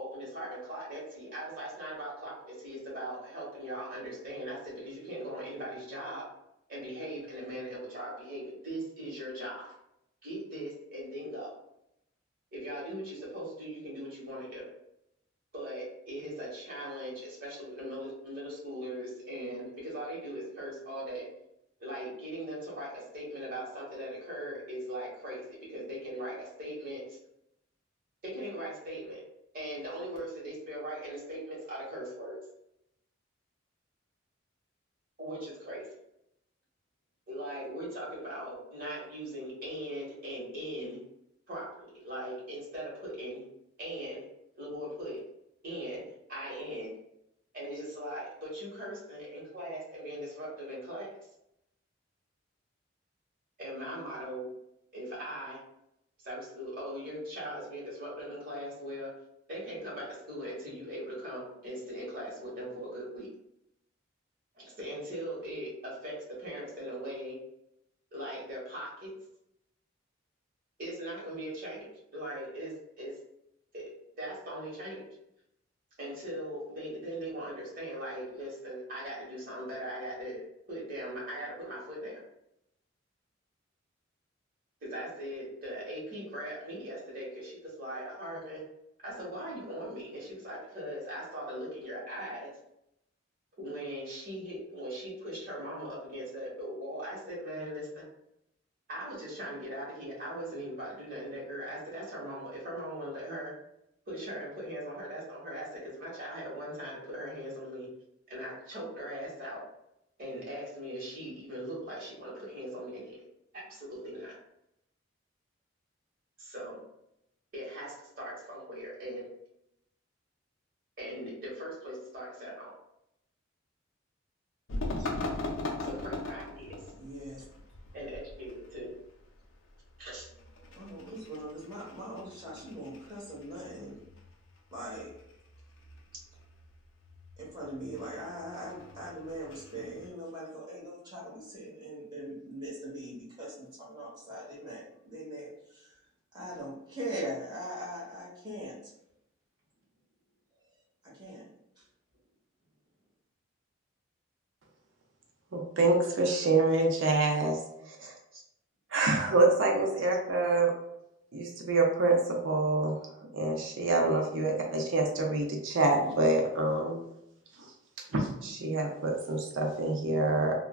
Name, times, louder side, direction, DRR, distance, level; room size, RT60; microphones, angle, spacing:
voice 1, 0.0-6.3 6.7-9.7 10.2-11.5 12.5-14.6 15.5-21.3 21.8-27.2 28.2-29.2 29.5-32.4 35.2-35.9 37.3-41.0 41.5-43.5 43.8-44.2 44.6-45.2 45.6-46.9 47.5-51.1 53.6-54.5 54.9-55.6 56.2-59.1 59.5-63.3 64.5-67.4 68.1-69.1 70.8-73.1 73.7-73.9 74.2-75.1 76.0-80.4 80.7-82.2 84.8-88.6 89.0-92.5 93.6-98.0 98.9-103.5 104.1-107.9 108.3-109.6 110.2-113.2 113.5-114.3 116.4-116.8 117.5-119.3 121.0-122.7 125.8-126.7 127.9-128.9 130.0-130.3 158.0-158.4, equal, 50° right, -5 dB, 1.2 m, -40 dB
sound 1, 124.7-140.1, left 2 dB, 85° left, 0.6 m, -41 dB
voice 2, 127.0-127.5 130.7-134.0 134.7-135.1 137.4-145.9 146.3-148.9 151.0-151.4 151.8-151.9, right 1 dB, 20° right, -6 dB, 1.1 m, -41 dB
voice 3, 155.5-157.6 157.9-158.1 158.9-160.7 161.3-163.0 163.3-167.0 168.1-170.6, right 2 dB, 75° right, 1 dB, 0.5 m, -26 dB
3.5 x 2.1 x 2.3 m, 0.80 s
head